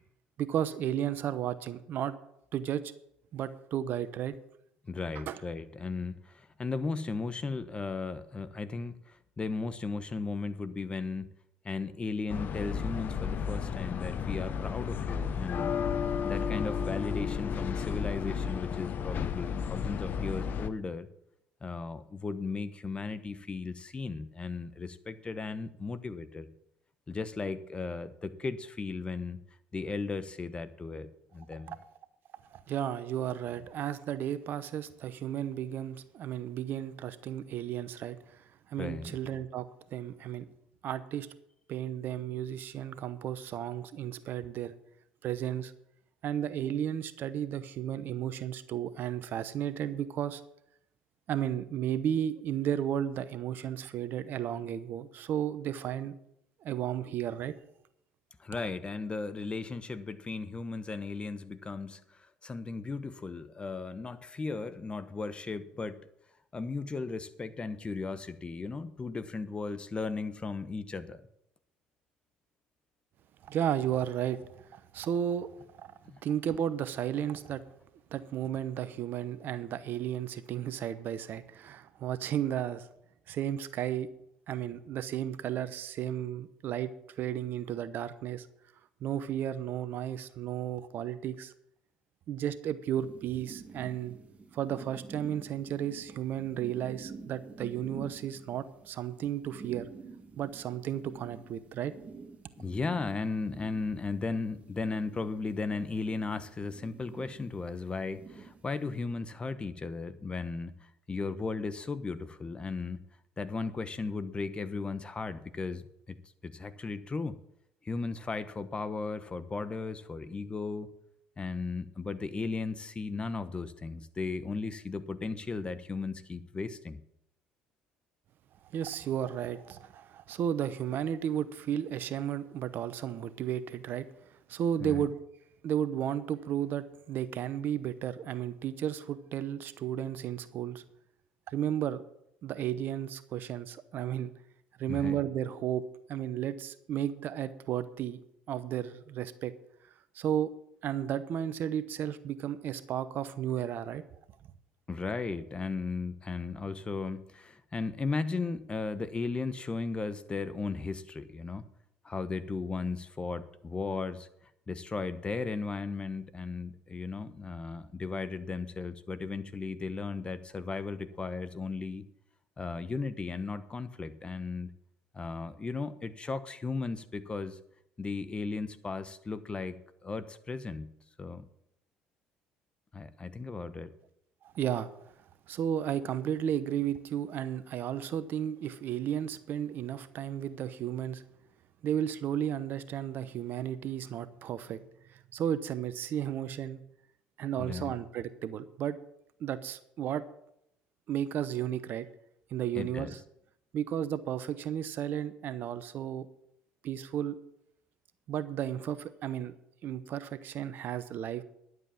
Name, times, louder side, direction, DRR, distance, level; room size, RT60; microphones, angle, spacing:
voice 1, 0.4-2.1 2.5-2.8 3.3-4.3 5.1-5.4 31.7-31.8 32.5-38.4 38.7-40.5 40.8-41.3 41.7-44.7 45.2-45.7 46.2-50.4 51.3-56.1 56.6-57.5 73.4-75.5 75.8-75.9 76.2-77.6 78.1-82.9 83.3-84.1 84.5-86.9 87.2-88.5 89.0-91.5 92.3-94.2 94.5-99.9 100.4-101.9 128.7-134.1 134.5-135.2 135.6-140.8 141.5-142.0 142.4-144.3 144.8-145.8 146.1-148.2 148.5-149.5 150.1-150.5 150.8-154.0 184.4-184.9 185.5-191.2 191.8-194.8 195.1-196.8 197.4-199.0 199.4-200.2 201.1-202.1 202.5-203.2 203.7-206.3 206.8-207.4 208.3-209.5 209.8-211.4, right 10 dB, 60° right, 14 dB, 0.9 m, -33 dB
voice 2, 4.9-11.3 11.6-15.8 16.2-21.1 21.6-26.5 27.1-29.4 29.7-31.7 38.8-39.2 58.4-62.0 62.4-66.0 66.5-71.2 76.1-76.2 102.6-110.7 111.1-113.0 113.4-116.2 116.4-117.3 117.8-120.9 121.4-127.0 134.8-135.0 144.9-145.2 154.9-161.6 162.0-164.3 164.7-172.0 172.6-174.7 175.1-177.6 178.0-179.8 180.0-180.9 181.2-181.4 182.9-183.9 197.6-197.9 202.7-203.1, left 4 dB, 25° left, 13 dB, 1.0 m, -36 dB
sound 1, 12.3-20.7, left 7 dB, 50° left, 0.8 m, -33 dB
sound 2, 92.9-109.0, right 4 dB, 35° right, 1.7 m, -49 dB
11.0 x 7.9 x 7.1 m, 0.77 s
hypercardioid pair, 70°, 4 cm